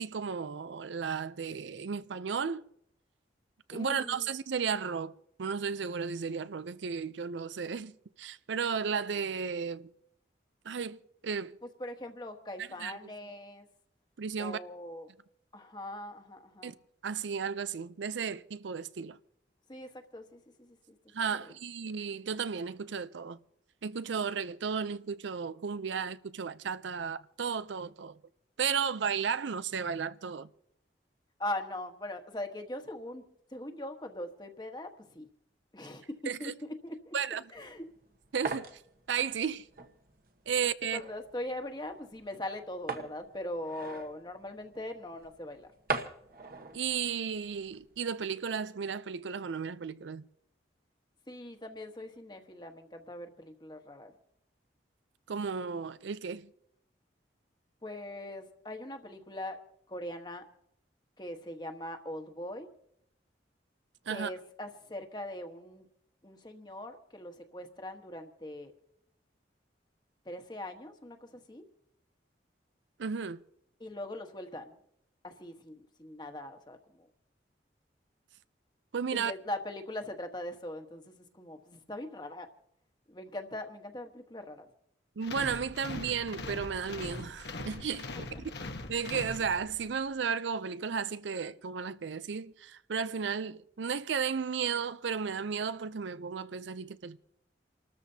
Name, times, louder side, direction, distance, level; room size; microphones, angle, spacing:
voice 1, 0.0-2.6 3.7-9.9 10.6-11.6 12.8-13.0 14.2-14.6 16.6-16.7 17.0-19.2 21.1-23.4 23.8-28.2 28.6-30.5 36.3-36.5 37.1-37.4 38.3-38.8 39.1-39.7 40.5-41.0 46.7-50.3 55.3-56.5 64.1-64.3 73.0-73.4 78.9-79.3 85.2-88.5 88.9-97.2, right 6 dB, 85° right, 0.5 m, -34 dB
voice 2, 3.7-4.3 11.8-13.7 14.4-15.1 15.5-16.8 19.7-21.0 21.4-21.5 31.4-35.3 35.7-37.1 37.5-37.8 40.9-45.7 51.3-54.2 57.8-59.6 59.9-60.4 61.2-62.7 64.1-65.9 66.2-68.7 70.2-71.6 73.8-74.8 75.2-77.1 79.1-82.5 83.1-84.7 88.1-88.4, left 1 dB, 25° left, 1.2 m, -41 dB
sound 1, 37.5-48.0, right 4 dB, 50° right, 1.2 m, -43 dB
sound 2, 85.2-89.9, left 2 dB, 70° left, 1.2 m, -41 dB
29.0 x 13.5 x 2.8 m
head